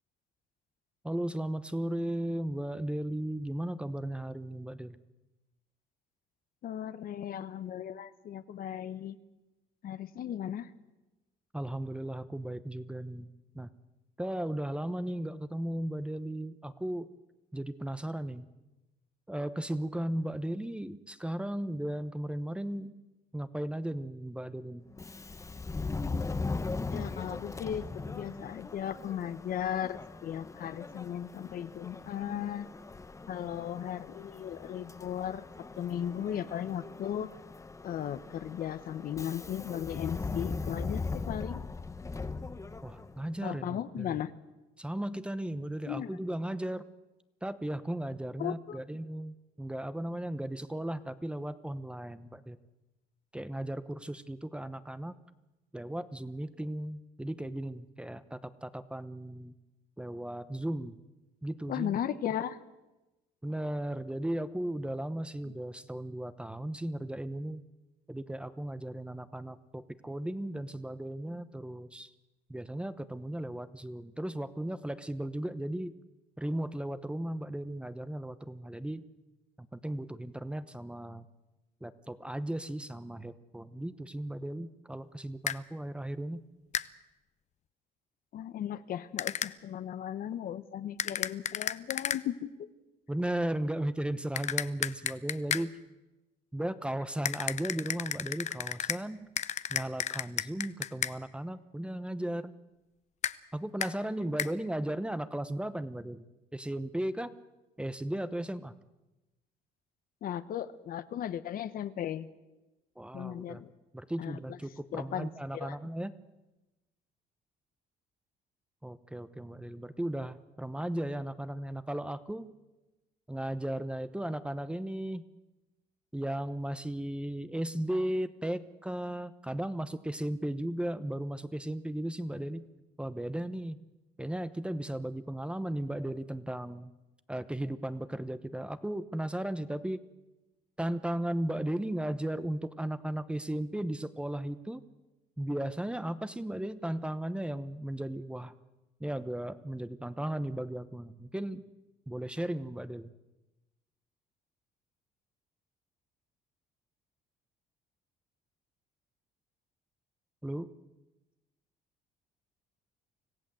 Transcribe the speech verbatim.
Halo, selamat sore Mbak Deli. Gimana kabarnya hari ini Mbak Deli? Sore, alhamdulillah sih aku baik. Harisnya gimana? Alhamdulillah aku baik juga nih. Nah, kita udah lama nih nggak ketemu Mbak Deli. Aku jadi penasaran nih. Eh, kesibukan Mbak Deli sekarang dan kemarin-kemarin ngapain aja nih Mbak Deli? Ya, kalau aku sih seperti biasa aja, aku ngajar setiap hari Senin sampai Jumat. Kalau hari libur Sabtu Minggu ya paling waktu eh, kerja sampingan sih sebagai M C itu aja sih paling. Wah, ngajar Kalau ya kamu Mbak Deli. gimana? Sama kita nih Mbak Deli. Aku Hmm. juga ngajar. Tapi aku ngajarnya Oh, nggak ini, nggak apa namanya, nggak di sekolah, tapi lewat online Mbak Deli. Kayak ngajar kursus gitu ke anak-anak lewat Zoom meeting. Jadi kayak gini, nih, kayak tatap-tatapan lewat Zoom gitu. wah menarik ya. Bener, jadi aku udah lama sih, udah setahun dua tahun sih ngerjain ini. Jadi kayak aku ngajarin anak-anak topik coding dan sebagainya, terus biasanya ketemunya lewat Zoom. Terus waktunya fleksibel juga, jadi remote lewat rumah Mbak Dewi, ngajarnya lewat rumah. Jadi yang penting butuh internet sama laptop aja sih, sama headphone gitu sih Mbak Dewi. Kalau kesibukan aku akhir-akhir ini. Wah, enak ya, nggak usah kemana-mana, nggak usah mikirin seragam. Bener, nggak mikirin seragam dan sebagainya. Jadi udah kaosan aja di rumah Mbak Dewi, kaosan, nyalakan Zoom, ketemu anak-anak, udah ngajar. Aku penasaran nih Mbak Dewi ngajarnya anak kelas berapa nih Mbak Dewi? S M P kah? S D atau S M A? Nah, aku, nah, aku ngajarnya S M P. Aku Wow, ngajar udah berarti eh, sudah kelas cukup delapan remaja sembilan. anak-anaknya ya. Oke, oke Mbak Dewi. Berarti udah remaja ya anak-anaknya. Nah kalau aku ngajarnya itu anak-anak ini yang masih S D, T K, kadang masuk S M P juga, baru masuk S M P gitu sih Mbak Deli. Wah beda nih. Kayaknya kita bisa bagi pengalaman nih Mbak Deli tentang eh, kehidupan bekerja kita. Aku penasaran sih, tapi tantangan Mbak Deli ngajar untuk anak-anak S M P di sekolah itu biasanya apa sih Mbak Deli tantangannya yang menjadi, wah ini agak menjadi tantangan nih bagi aku. Mungkin boleh sharing Mbak Deli. Halo?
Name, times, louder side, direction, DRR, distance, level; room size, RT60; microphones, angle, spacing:
voice 1, 1.0-5.0 11.5-13.7 14.2-17.1 17.5-18.4 19.3-22.9 23.3-24.8 42.8-44.2 44.8-46.8 47.4-52.6 53.3-55.1 55.7-59.5 60.0-61.0 61.4-62.0 63.4-67.6 68.1-72.1 72.5-75.9 76.4-79.0 79.6-81.3 81.8-86.4 93.1-95.7 96.5-99.2 99.7-102.5 103.5-106.2 106.5-107.3 107.8-108.7 113.0-113.6 113.9-116.1 118.8-122.5 123.3-125.2 126.1-132.6 133.0-133.8 134.2-136.9 137.3-140.0 140.8-144.8 145.4-148.5 149.0-151.6 152.1-153.1 160.4-160.7, right 1 dB, 5° right, 12 dB, 1.0 m, -36 dB
voice 2, 6.6-9.2 9.8-10.7 26.9-32.7 33.3-37.3 37.8-41.6 43.4-44.3 45.9-46.1 48.4-48.8 61.7-62.6 88.3-92.5 110.2-112.3 113.1-113.7 114.2-114.4 114.9-115.3 115.5-115.8, left 10 dB, 60° left, 12 dB, 1.1 m, -36 dB
Subway metro underground, 24.9-43.3, left 3 dB, 20° left, 1.0 m, -39 dB
sound 1, 85.5-85.6 86.7-86.9 89.2-89.5 91.0-92.2 94.4-95.7 97.2-99.0 99.4-101.1 103.2-103.4 103.8-103.9 104.4-104.5, left 9 dB, 45° left, 0.7 m, -33 dB
25.5 x 16.0 x 7.8 m, 1.0 s
cardioid pair, 110°, 17 cm